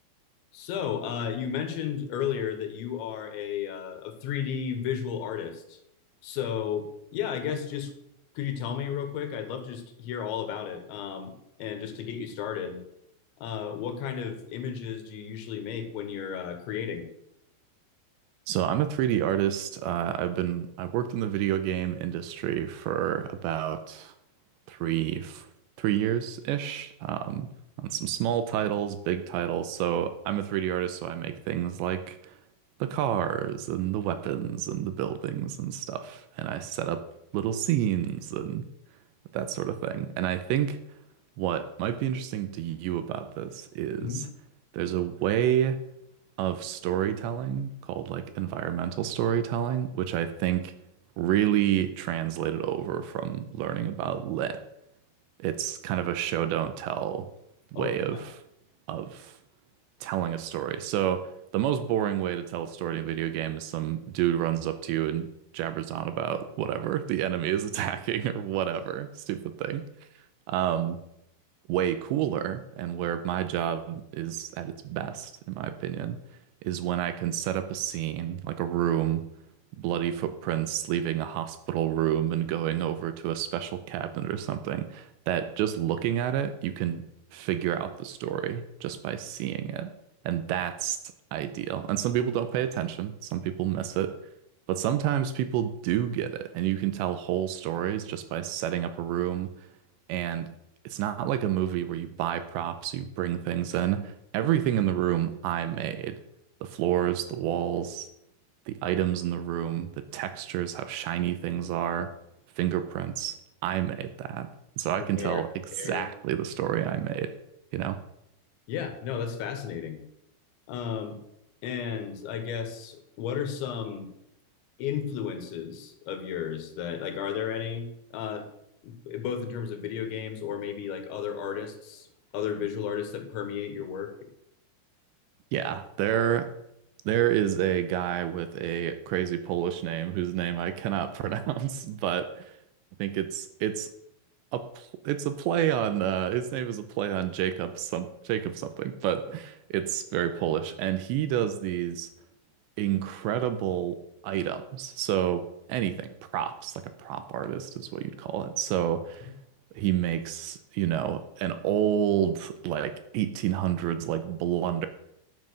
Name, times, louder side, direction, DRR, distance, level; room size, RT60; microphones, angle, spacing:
voice 1, 0.5-5.8 6.2-7.9 8.4-11.3 11.6-12.8 13.4-17.1 44.0-44.3 57.8-58.2 114.9-115.4 115.7-116.1 118.7-120.0 120.7-121.2 121.6-124.1 124.8-128.5 128.8-132.1 132.3-134.1 159.2-159.3, left 8 dB, 75° left, 7 dB, 3.6 m, -33 dB
voice 2, 18.5-24.1 24.7-25.5 25.8-27.5 27.8-32.4 32.8-37.1 37.3-38.7 39.3-40.8 41.4-44.3 44.7-45.8 46.4-50.7 51.2-54.6 55.4-57.3 57.7-58.4 58.9-59.4 60.0-69.8 70.5-71.0 71.7-76.2 76.6-79.3 79.8-89.9 90.2-91.0 91.3-94.2 94.7-99.7 100.1-100.5 100.9-106.2 106.6-108.1 108.7-112.1 112.6-113.4 113.6-114.5 114.8-117.4 117.7-118.0 135.5-136.5 137.1-142.6 143.0-143.9 144.5-152.1 152.8-159.3 159.7-164.9, right 11 dB, 85° right, 10 dB, 2.8 m, -29 dB
11.0 x 7.6 x 6.3 m, 0.80 s
omnidirectional pair, 5.4 m